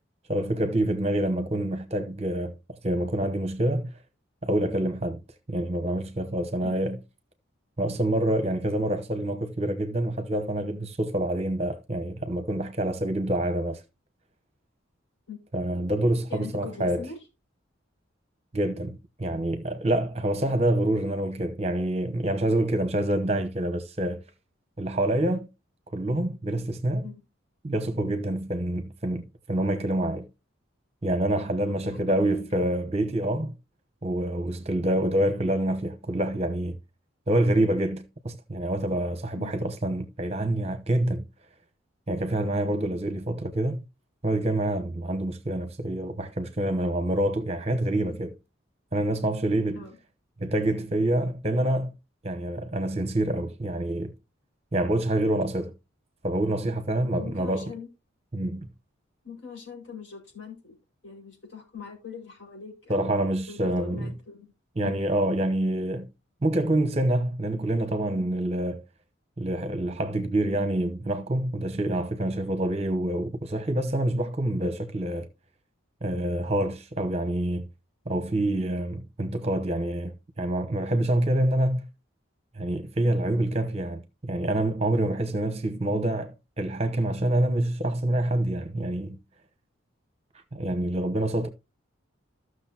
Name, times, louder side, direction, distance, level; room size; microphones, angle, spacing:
voice 1, 0.3-3.9 4.4-5.2 5.5-7.0 7.8-13.8 15.5-17.0 18.5-24.2 24.8-25.5 25.9-27.1 27.6-30.2 31.0-33.5 34.0-36.8 37.3-41.2 42.1-43.8 44.2-48.3 48.9-49.9 50.4-51.9 52.2-54.1 54.7-55.7 56.2-57.7 58.3-58.7 62.9-64.0 64.8-66.1 66.4-68.8 69.4-75.3 76.0-77.7 78.1-81.8 82.6-89.2 90.5-91.5, right 1 dB, 30° right, 0.9 m, -27 dB
voice 2, 16.3-17.2 27.0-27.2 31.6-32.3 39.3-39.6 49.8-50.0 57.1-57.9 59.2-60.8 61.0-63.2 63.5-64.5 64.8-65.0, left 5 dB, 60° left, 5.2 m, -42 dB
14.5 x 6.3 x 2.8 m
head